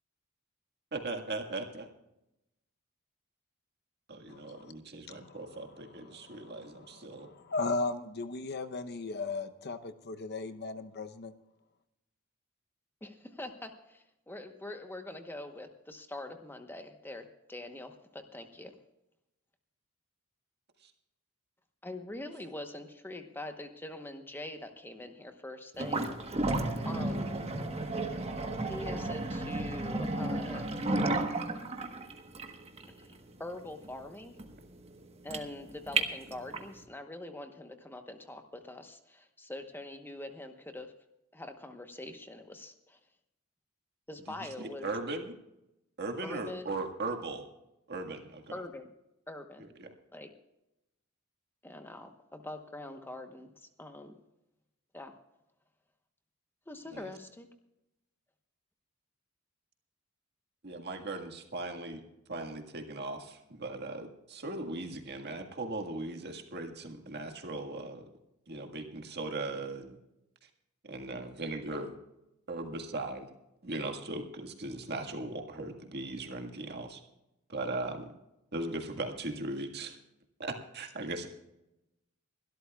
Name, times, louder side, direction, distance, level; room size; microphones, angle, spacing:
voice 1, 0.9-1.9 4.1-7.3 20.8-20.9 44.3-45.4 46.0-47.5 47.9-48.6 49.8-49.9 56.9-57.1 60.6-62.0 62.3-68.0 68.5-70.0 70.9-71.9 72.5-73.3 73.6-77.0 77.5-78.1 78.5-80.0 80.4-81.3, right 2 dB, 50° right, 1.8 m, -38 dB
voice 2, 4.3-4.7 5.1-5.4 5.9-11.3, left 3 dB, 50° left, 0.8 m, -37 dB
voice 3, 13.0-18.7 21.8-26.1 26.8-27.3 28.7-30.7 32.9-33.1 33.4-34.4 35.2-40.9 41.3-43.0 44.1-44.9 46.2-46.7 48.5-48.9 49.3-49.7 50.1-50.3 51.6-54.2 54.9-55.1 56.7-57.5, left 1 dB, 10° left, 1.0 m, -44 dB
sound 1, 25.7-36.8, right 2 dB, 30° right, 1.3 m, -33 dB
23.5 x 12.5 x 2.4 m
head